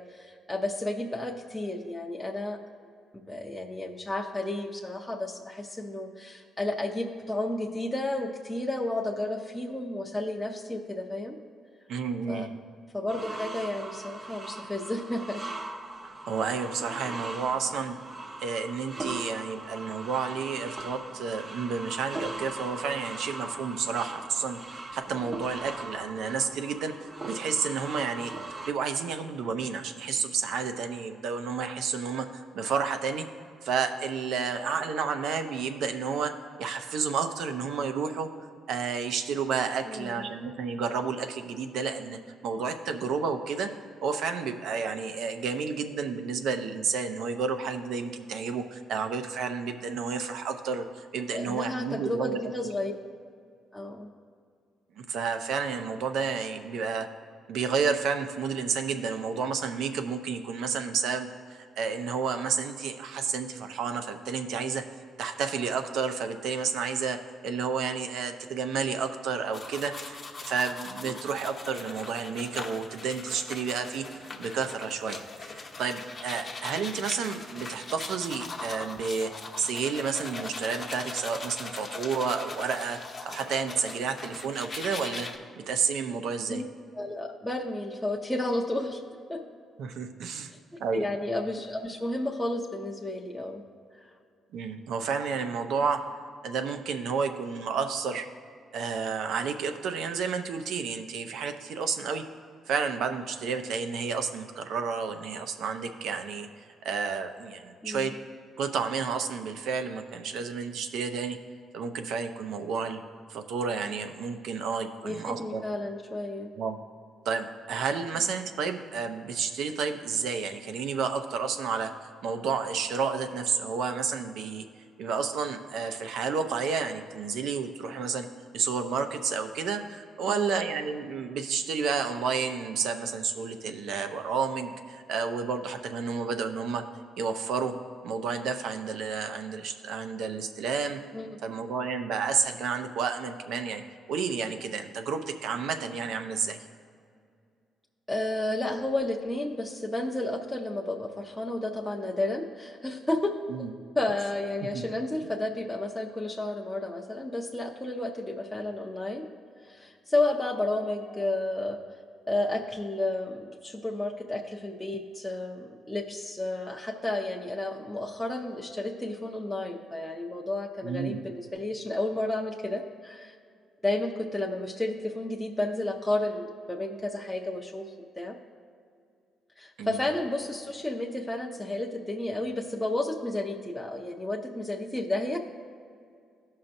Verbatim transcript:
آآ بس باجيب بقى كتير، يعني أنا ب يعني مش عارفة ليه بصراحة، بس باحس إنه أ لأ أجيب طُعوم جديدة وكتيرة وأقعد أجرّب فيهم وأسلّي نَفْسي وكده فاهم؟ إمم، ف إمم. فبرضه حاجة يعني الصراحة مستفزة. هو أيوه بصراحة الموضوع أصلًا آآ إن أنتِ يعني يبقى الموضوع ليه ارتباط بمشاعرِك أو كده، فهو فعلًا يعني شيء مفهوم بصراحة، خصوصًا حتى موضوع الأكل، لأن ناس كتير جدًا بتحس إن هُم يعني بيبقوا عايزين ياخدوا دوبامين عشان يحسّوا بسعادة تاني، يبدأوا إن هُم يحسّوا إن هُم بفرحة تاني، فالعقل نوعًا ما بيبدأ إن هو يحفّزهم أكتر إن هُم يروحوا آآ يشتروا بقى أكل عشان إمم. مثلًا يجرّبوا الأكل الجديد ده، لأن موضوع التجربة وكده هو فعلًا بيبقى يعني آآ جميل جدًا بالنسبة للإنسان إن هو يجرّب حاجة جديدة يمكن تعجبه، لو عجبته فعلًا بيبدأ إن هو يفرح أكتر، بيبدأ إن هو يعني كإنها مودُه تجربة يتغيّر جديدة أكتر. صغيّرة، آه. ففعلًا يعني الموضوع ده يعني بيبقى بيغيّر فعلًا في مود الإنسان جدًا، وموضوع مثلًا الmakeup ممكن يكون مثلًا بسبب آآ إن هو مثلًا أنتِ حاسة إن أنتِ فرحانة، فبالتالي أنتِ عايزة تحتفلي أكتر، فبالتالي مثلًا عايزة اللي هو يعني آآ تتجمّلي أكتر أو كده، فبتروحي أكتر لموضوع الmakeup وتبدئي إن أنتِ تشتري بقى فيه بكثرة شوية. طيب آآ هل أنتِ مثلًا بتحتفظي آآ بسجل مثلًا المشتريات بتاعتِك سواء مثلًا فاتورة أو ورقة أو حتى يعني تسجّليها على التليفون أو كده والّا بتقسّمي الموضوع إمم، إزاي؟ لا، لأ، بارمي الفواتير على طول. أيوه. يعني آه مش آه مش مهمة خالص بالنسبة لي، آه. إمم، هو فعلًا يعني الموضوع ده ممكن إن هو يكون مأثّر آآ عليكِ أكتر، يعني زي ما أنتِ قُلتِ لي، أنتِ في حاجات كتير أصلًا أوي فعلًا بعد ما بتشتريها بتلاقي إن هي أصلًا متكررة، وإن هي أصلًا عندِك يعني آآ يعني شوية إمم. قطع منها أصلًا بالفعل ما كانش لازم إن أنتِ تشتريها تاني، فممكن فعلًا يكون موضوع الفاتورة يعني ممكن آه يكون بيفيدني مأثّر. فعلًا شوية. آه. طيب هل مثلًا أنتِ طيب آآ بتشتري طيب إزاي؟ يعني كلميني بقى أكتر أصلًا على موضوع الشراء ذات نفسه، هو مثلًا بي بيبقى أصلًا آآ في الحياة الواقعية يعني بتنزلي وتروحي مثلًا لسوبر ماركتس أو كده، والّا يعني م بتشتري بقى أونلاين بسبب مثلًا سهولة البرامج آآ وبرضه حتى كمان إن هُم بدأوا إن هُم يوفّروا موضوع الدفع عند ال عند الاشت عند الاستلام، إمم. فالموضوع يعني بقى أسهل كمان عندِك وأأمن كمان يعني، قولي لي يعني كده تجربتِك عامةً يعني عاملة إزاي؟ آآ لأ، هو الاتنين، بس بانزل أكتر لمّا بابقى فرحانة وده طبعًا نادرًا. إمم. فيعني عشان أنزل، فده بيبقى مثلًا كل شهر مرّة مثلًا، بس لأ، طول الوقت بيبقى فعلًا أونلاين، سواء بقى برامج آآ أكل، سوبر ماركت، أكل في البيت، آمم لبس، آه، حتى يعني أنا مؤخرًا اشتريت تليفون أونلاين، فيعني الموضوع كان غريب إمم. بالنسبة لي عشان أول مرّة أعمل كده. دايمًا كنت لمّا باشتري تليفون جديد بانزل أقارن ما بين كذا حاجة وأشوف وبتاع. إمم. ففعلًا بُص السوشيال ميديا فعلًا سهّلت الدنيا أوي، بس بوّظت ميزانيتي بقى، يعني ودِّت ميزانيتي في داهية.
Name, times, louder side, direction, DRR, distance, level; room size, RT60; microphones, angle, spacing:
voice 1, 0.0-2.6 3.1-11.4 12.3-12.5 12.9-15.5 39.9-40.2 51.3-52.9 53.7-54.1 71.1-71.2 86.5-86.6 86.9-89.0 89.3-89.4 90.5-90.6 90.9-93.6 94.0-94.1 107.8-108.2 115.0-116.5 130.3-130.7 141.1-141.3 148.1-153.3 153.6-153.7 154.0-159.3 159.6-161.8 162.3-173.3 173.8-178.4 179.6-185.4, left 1 dB, 5° left, -2 dB, 0.6 m, -32 dB
voice 2, 11.9-12.5 16.0-18.0 18.4-26.9 27.2-28.3 28.7-33.3 33.6-36.3 36.6-43.7 44.0-52.5 55.0-57.1 57.5-64.8 65.2-70.2 70.5-79.3 79.6-85.3 85.6-86.6 89.8-90.5 90.8-91.0 94.5-96.0 96.4-98.3 98.7-102.2 102.7-108.1 108.6-111.4 111.7-113.0 113.3-115.6 116.6-116.8 117.2-121.9 122.2-124.7 125.0-128.3 128.5-136.8 137.2-137.8 138.0-141.0 141.4-143.8 144.1-146.6 153.5-153.7 154.7-154.8 170.8-171.2 179.8-180.0, right 5 dB, 75° right, 7 dB, 0.6 m, -31 dB
sound 1, 13.1-28.7, right 2 dB, 30° right, 0.6 m, -40 dB
sound 2, 69.5-85.4, left 3 dB, 40° left, 0.9 m, -40 dB
14.5 x 5.6 x 2.6 m, 2.3 s
cardioid pair, 90°, 0 cm